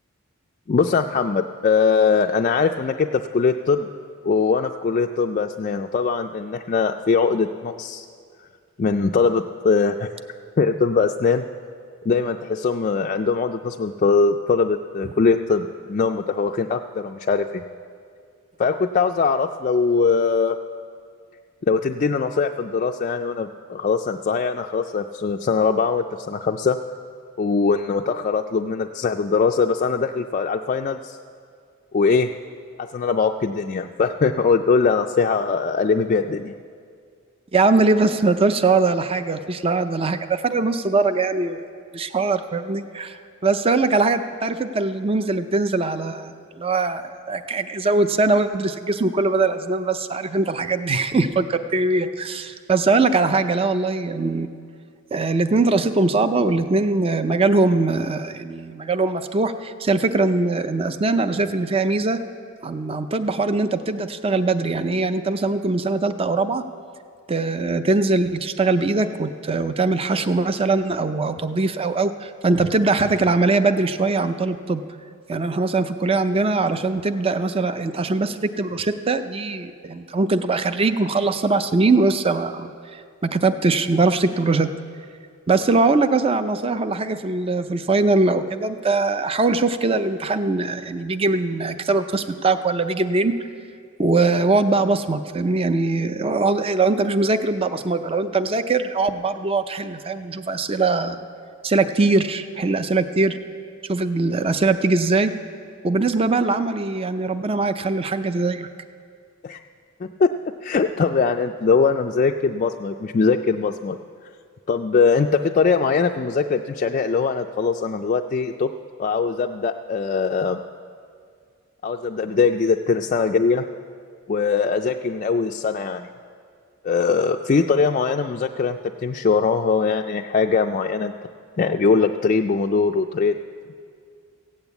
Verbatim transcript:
بص يا محمد، آه، انا عارف انك انت في كلية طب وانا في كلية طب اسنان، وطبعا ان احنا في عقدة نقص من طلبة آه، طب اسنان. دايما تحسهم عندهم عقدة نقص من ط- طلبة كلية طب، انهم متفوقين اكتر ومش عارف ايه. فكنت عاوز اعرف لو آه، لو تدينا نصايح في الدراسة يعني. وانا خلاص، انت صحيح انا خلاص في سنة رابعة وانت في سنة خمسة، وان متأخر اطلب منك تصحيح الدراسة، بس انا داخل في- على الفاينلز وايه، حاسس ان انا بعك الدنيا فتقول لي نصيحه الم بيها الدنيا. يا عم ليه بس ما تقولش عقد ولا حاجة؟ مفيش لا عقد ولا حاجة، ده فرق نص درجة يعني. مش حوار، فاهمني؟ بس أقول لك على حاجة. أنت عارف أنت الميمز اللي بتنزل على اللي هو ك- زود سنة وادرس الجسم كله بدل الأسنان، بس عارف أنت الحاجات دي فكرتني بيها. بس أقول لك على حاجة، لا والله يعني. آه، الاتنين دراستهم صعبة، والاتنين آه، مجالهم آه، يعني مجالهم مفتوح. بس هي الفكرة إن إن أسنان أنا شايف إن فيها ميزة عن عن طب، حوار إن أنت بتبدأ تشتغل بدري. يعني إيه؟ يعني أنت مثلا ممكن من سنة تالتة أو رابعة ت- تنزل تشتغل بايدك وت... وتعمل حشو مثلا او او تنظيف او او فانت بتبدا حياتك العمليه بدري شويه عن طالب طب. يعني احنا مثلا في الكليه عندنا، علشان تبدا مثلا انت عشان بس تكتب روشته دي، انت ممكن تبقى خريج ومخلص سبع سنين ولسه ما, ما كتبتش، ما تعرفش تكتب روشته. بس لو هقول لك مثلا على نصايح ولا حاجه في ال- في الفاينل او كده، انت حاول شوف كده الامتحان يعني بيجي من كتاب القسم بتاعك ولا بيجي منين، و- واقعد بقى بصمج، فاهمني؟ يعني اقعد- لو انت مش مذاكر ابدا بصمجه، لو انت مذاكر اقعد برضه اقعد حل، فاهم؟ وشوف اسئله اسئله كتير، حل اسئله كتير، شوف ال- الاسئله بتيجي ازاي. وبالنسبه بقى للعملي، يعني ربنا معاك، خلي الحاجه تضايقك. طب يعني انت لو انا مذاكر بصمج مش مذاكر بصمج، طب انت في طريقه معينه في المذاكره بتمشي عليها؟ اللي هو انا خلاص انا دلوقتي تهت وعاوز ابدا، آه، عاوز ابدا بدايه جديده الترم السنه الجايه واذاكر من اول السنه يعني. آه، في طريقه معينه مذاكره انت بتمشي وراها؟ يعني حاجه معينه انت يعني بيقول لك طريق بومودور وطريقه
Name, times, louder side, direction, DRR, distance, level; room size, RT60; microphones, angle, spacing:
voice 1, 0.7-3.9 4.2-8.0 8.8-10.1 10.6-11.4 12.1-17.6 18.6-20.6 21.7-26.8 27.4-31.2 31.9-32.3 32.8-36.5 109.4-109.6 110.0-110.3 110.6-114.0 114.7-118.7 119.0-120.6 121.8-123.7 124.3-126.1 126.8-131.1 131.6-133.4, left 5 dB, 35° left, 4 dB, 0.3 m, -21 dB
voice 2, 37.5-41.6 41.9-46.3 46.6-54.5 55.1-62.2 62.6-66.6 67.3-74.8 75.3-82.7 83.2-84.7 85.5-93.3 94.0-101.2 101.6-103.3 103.9-105.3 105.8-108.7, right 3 dB, 25° right, 11 dB, 0.5 m, -21 dB
16.0 x 8.8 x 8.1 m, 2.2 s
head